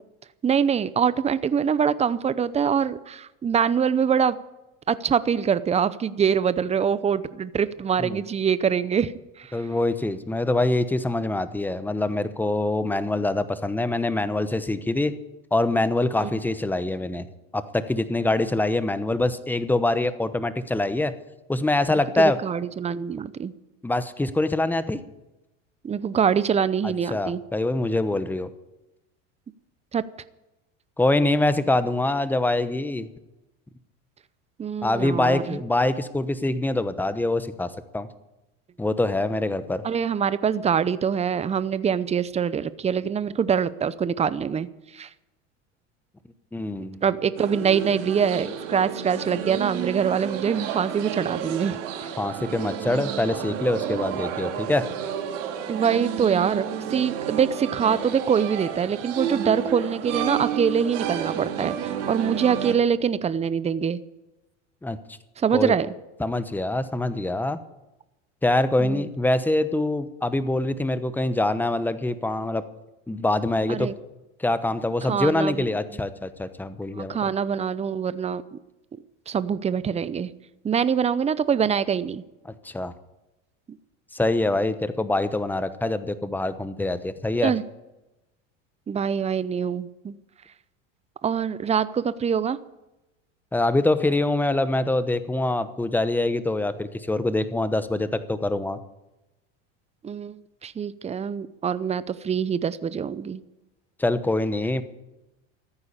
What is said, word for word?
नहीं, नहीं, ऑटोमैटिक में ना बड़ा कम्फ़र्ट होता है और मैनुअल में बड़ा अच्छा फ़ील करते हो आप कि गियर बदल रहे हो, ओहो! ड्र ड्रिफ्ट मारेंगे हम्म। जी, ये करेंगे। तो वही चीज़ मेरे तो भाई यही चीज़ समझ में आती है, मतलब मेरे को मैनुअल ज़्यादा पसंद है, मैंने मैनुअल से सीखी थी। और मैनुअल काफ़ी चीज़ चलाई है मैंने। अब तक की जितनी गाड़ी चलाई है मैनुअल, बस एक दो बार ये ऑटोमेटिक चलाई है। उसमें ऐसा मेरे को लगता तो है। गाड़ी चलानी नहीं आती। बस किसको नहीं चलाने आती? मेरे को गाड़ी चलानी ही नहीं अच्छा, आती। कहीं वही मुझे बोल रही हो। हट। कोई नहीं, मैं सिखा दूंगा जब आएगी। हम्म, अभी बाइक यार। बाइक स्कूटी सीखनी है तो बता दिया, वो सिखा सकता हूँ। वो तो है मेरे घर पर। अरे हमारे पास गाड़ी तो है, हमने भी एम जी स्टर ले रखी है, लेकिन ना मेरे को डर लगता है उसको निकालने में। हम्म। अब एक तो अभी नई नई ली है, स्क्रैच स्क्रैच लग गया ना, मेरे घर वाले मुझे फांसी पे चढ़ा देंगे। फांसी पे मत चढ़, पहले सीख ले उसके बाद देखियो, ठीक है। वही तो यार, सीख देख, सिखा तो देख कोई भी देता है, लेकिन वो जो डर खोलने के लिए ना अकेले ही निकलना पड़ता है, और मुझे अकेले लेके निकलने नहीं देंगे। अच्छा। समझ कोई। रहा है? समझ गया, समझ गया। खैर कोई हम्म, नहीं, वैसे तू अभी बोल रही थी मेरे को कहीं जाना है, मतलब कि पा मतलब बाद में आएगी तो। अरे क्या काम था? वो सब्जी खाना, बनाने के लिए? अच्छा अच्छा अच्छा अच्छा, भूल हाँ, गया बता। खाना बना लूं वरना सब भूखे बैठे रहेंगे। मैं नहीं बनाऊंगी ना तो कोई बनाएगा ही नहीं। अच्छा। सही है भाई, तेरे को भाई तो बना रखा है, जब देखो बाहर घूमती रहती है, सही है। चल, भाई भाई नहीं हूँ। और रात को कब फ्री होगा? अभी तो फ्री हूँ मैं, मतलब मैं तो देखूंगा, अब तू चली जाएगी तो या फिर किसी और को देखूंगा, दस बजे तक तो करूंगा। हम्म, ठीक है। और मैं तो फ्री ही दस बजे होंगी। चल कोई नहीं।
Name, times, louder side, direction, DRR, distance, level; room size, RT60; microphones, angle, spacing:
voice 1, 0.4-4.4 4.9-9.1 9.4-9.6 16.2-16.4 22.2-23.5 25.8-27.4 29.9-30.0 34.6-35.6 39.8-44.7 44.9-45.1 47.0-52.1 55.7-64.0 65.4-65.9 68.8-69.1 73.7-73.9 75.0-75.7 77.0-78.6 79.3-80.3 80.6-82.2 87.4-87.6 88.9-90.1 91.2-92.6 100.0-103.4, right 7 dB, 15° right, 16 dB, 0.6 m, -24 dB
voice 2, 9.5-15.1 15.5-17.3 17.5-21.1 21.5-22.4 23.8-25.0 26.8-28.5 31.0-33.1 34.8-38.1 38.8-39.8 46.5-47.0 52.2-54.8 64.8-65.0 65.5-65.7 66.2-67.6 68.4-72.6 73.1-73.9 74.4-77.2 82.5-82.9 84.1-87.5 93.5-98.8 104.0-104.8, left 2 dB, 5° left, 12 dB, 0.9 m, -24 dB
sound 1, 47.4-62.8, right 9 dB, 80° right, 2.2 m, -31 dB
14.0 x 9.7 x 8.5 m, 0.98 s
supercardioid pair, 105°, 37 cm